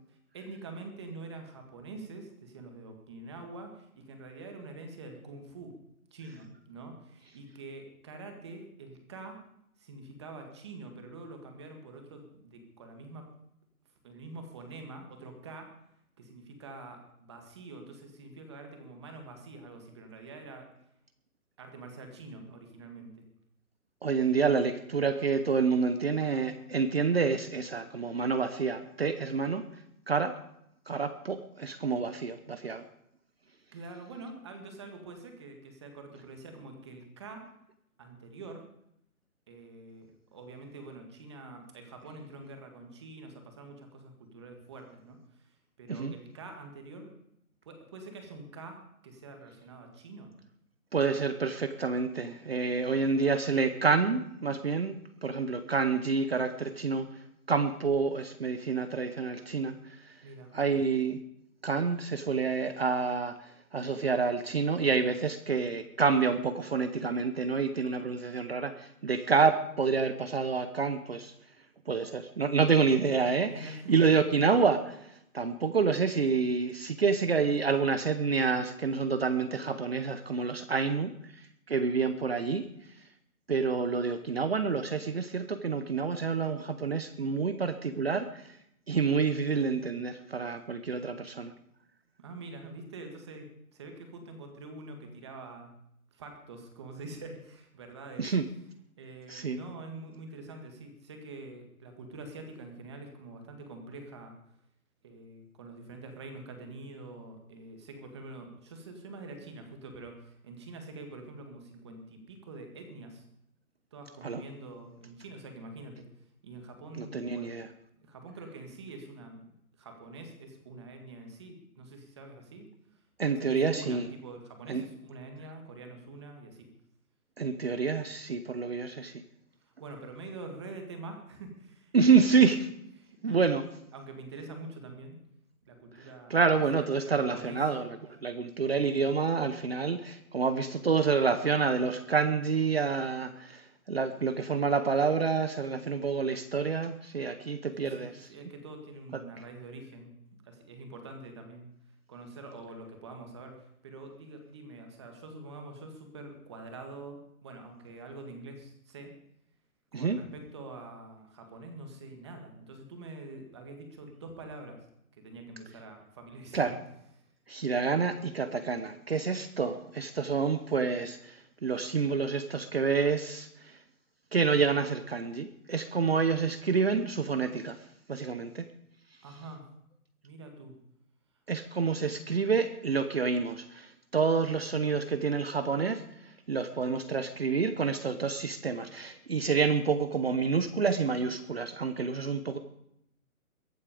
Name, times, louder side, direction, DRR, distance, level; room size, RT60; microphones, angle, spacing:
voice 1, 0.3-5.7 6.1-9.4 9.8-13.3 14.0-15.7 16.2-20.7 21.6-23.3 33.7-37.5 38.0-38.7 39.5-47.1 47.7-50.3 60.2-60.5 73.5-73.9 92.2-95.7 96.1-98.3 99.0-104.3 105.0-113.3 113.9-116.0 116.4-117.5 117.9-119.4 119.8-123.0 123.3-126.7 129.6-132.4 133.0-135.2 135.6-136.5 136.7-137.8 138.6-139.1 147.7-150.1 150.5-151.7 152.1-159.1 159.9-164.8 165.1-166.8 179.2-179.6 180.2-180.7, right 3 dB, 20° right, 4 dB, 1.8 m, -46 dB
voice 2, 24.0-29.7 30.1-30.3 30.9-32.8 45.9-46.1 50.9-57.1 57.5-60.1 60.5-61.2 61.6-71.3 71.9-75.1 75.3-81.1 81.7-82.6 83.5-88.5 88.9-91.5 98.2-98.5 99.3-99.6 114.2-114.4 117.0-117.7 123.2-124.0 124.7-124.8 127.4-129.2 131.9-132.7 133.2-133.6 136.3-148.1 159.9-160.2 166.5-166.7 167.5-173.8 174.3-177.8 178.1-178.6 181.5-186.0 186.5-192.6, right 5 dB, 45° right, 10 dB, 0.9 m, -28 dB
22.0 x 8.4 x 5.1 m, 0.75 s
hypercardioid pair, 175°, 43 cm